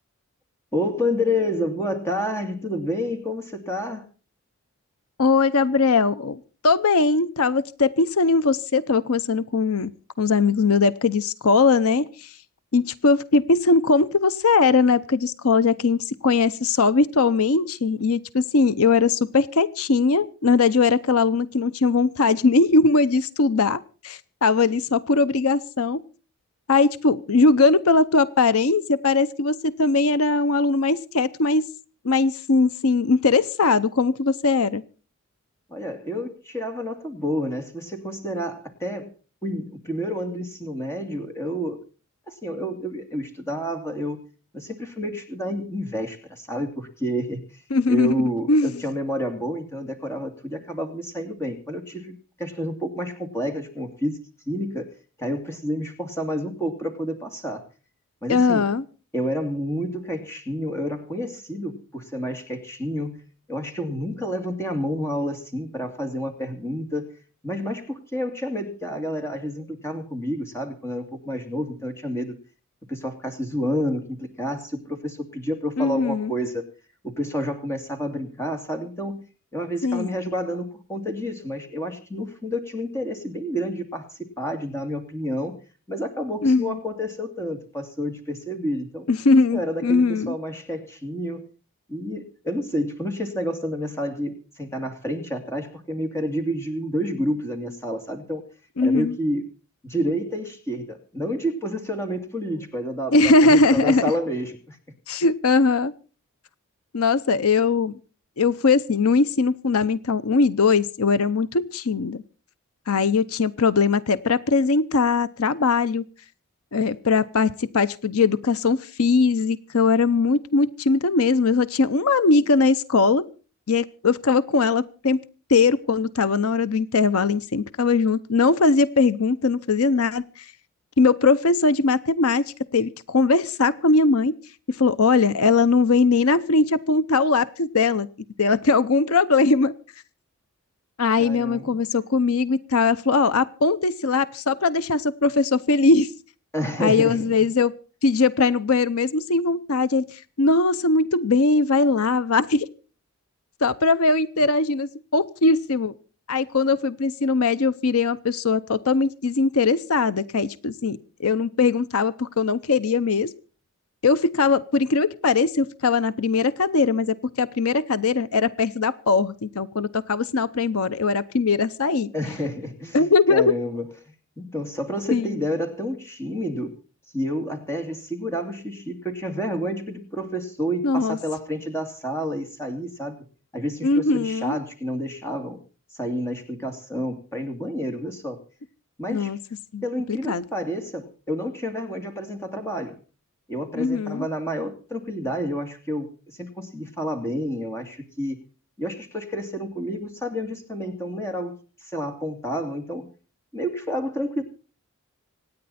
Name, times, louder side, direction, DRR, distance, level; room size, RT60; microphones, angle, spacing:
voice 1, 0.7-4.0 35.7-39.1 39.4-41.8 42.3-44.2 44.5-47.6 47.9-54.2 54.5-54.9 55.2-57.6 58.2-58.7 59.1-63.2 63.5-67.1 67.4-72.4 72.9-76.6 77.0-79.2 79.5-85.5 85.9-89.1 89.5-91.5 91.9-98.5 98.8-99.4 99.8-104.8 141.2-141.8 146.5-147.3 172.1-176.7 177.1-183.2 183.5-185.6 185.9-188.4 189.0-189.3 189.8-193.0 193.5-198.4 198.8-201.5 201.8-203.0 203.5-204.4, equal, 10° left, 6 dB, 2.5 m, -29 dB
voice 2, 5.2-9.9 10.2-12.3 12.7-26.0 26.7-31.7 32.0-34.8 47.7-48.2 48.5-48.7 58.3-58.8 75.8-76.3 79.8-80.1 86.4-86.8 89.1-90.3 98.8-99.2 103.1-104.1 105.1-105.9 106.9-107.9 108.4-112.2 112.9-116.0 116.7-123.3 123.7-125.2 125.5-130.5 131.0-132.4 132.7-134.3 134.7-138.1 138.4-139.7 141.0-146.1 146.8-147.7 148.0-152.7 153.6-155.9 156.3-163.3 164.0-172.1 172.9-173.5 175.1-175.3 180.8-181.2 183.8-184.6 189.1-189.4 189.7-189.8 190.3-190.4 193.8-194.3, left 4 dB, 80° left, 16 dB, 0.7 m, -20 dB
26.0 x 9.6 x 4.2 m, 0.36 s
head